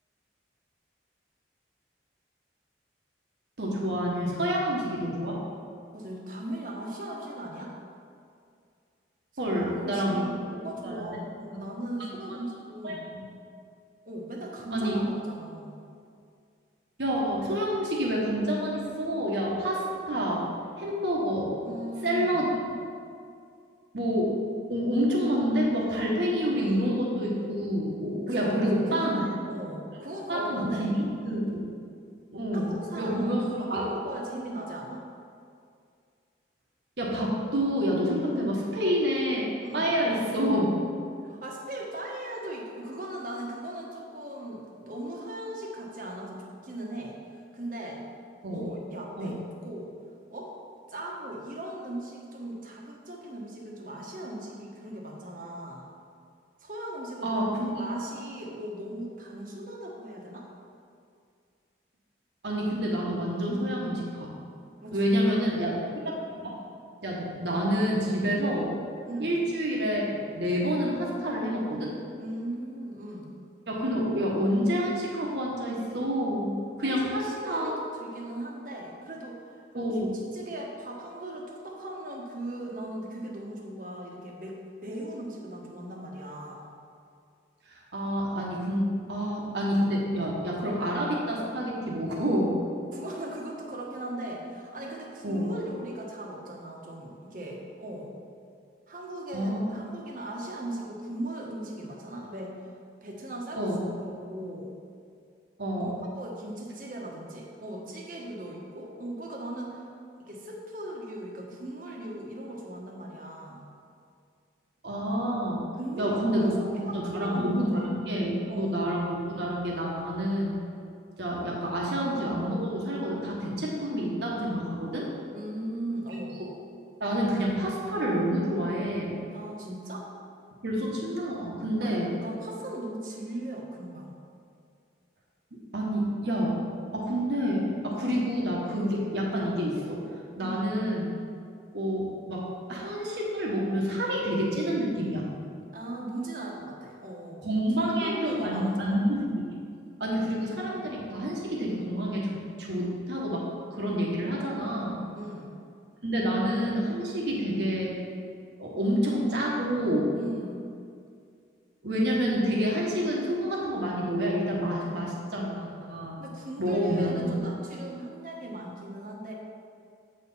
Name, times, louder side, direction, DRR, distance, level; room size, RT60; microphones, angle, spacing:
voice 1, 3.6-5.4 9.4-10.2 10.8-11.2 11.5-11.6 12.8-13.2 14.7-14.9 17.0-20.5 20.8-21.5 22.0-22.5 23.9-24.4 24.7-29.3 30.3-31.7 32.3-33.8 37.0-39.5 39.7-40.7 48.4-48.6 49.2-49.4 57.2-57.8 62.4-64.3 64.9-66.6 67.0-68.8 69.2-71.9 73.7-76.5 76.8-77.7 79.7-80.1 87.7-92.6 95.2-95.5 99.3-99.7 103.6-103.8 105.6-106.0 114.8-115.6 116.0-120.5 121.2-125.1 127.0-129.2 130.6-132.1 135.5-136.6 136.9-140.0 140.4-141.0 141.7-145.3 147.4-149.4 150.0-153.4 153.7-155.0 156.0-157.9 158.6-160.2 161.8-166.2 166.6-167.4, equal, 70° right, -3 dB, 1.3 m, -28 dB
voice 2, 5.9-7.8 9.3-13.0 14.1-15.8 21.6-22.3 28.3-30.9 32.5-35.0 38.3-38.6 39.6-39.9 41.2-48.0 48.5-49.9 50.3-50.5 50.9-55.9 56.6-60.5 63.5-63.7 64.8-65.9 69.1-69.4 72.2-73.3 76.8-79.4 79.7-86.7 92.9-98.1 98.9-102.5 103.0-104.7 105.8-109.9 110.3-113.7 115.8-117.9 118.5-118.8 125.3-126.4 129.3-130.1 131.8-134.2 140.4-140.6 145.7-147.5 147.7-149.0 150.7-150.9 154.9-155.5 160.2-160.6 166.2-169.3, right 1 dB, 45° right, -1 dB, 1.1 m, -38 dB
8.1 x 4.4 x 5.5 m, 2.3 s
head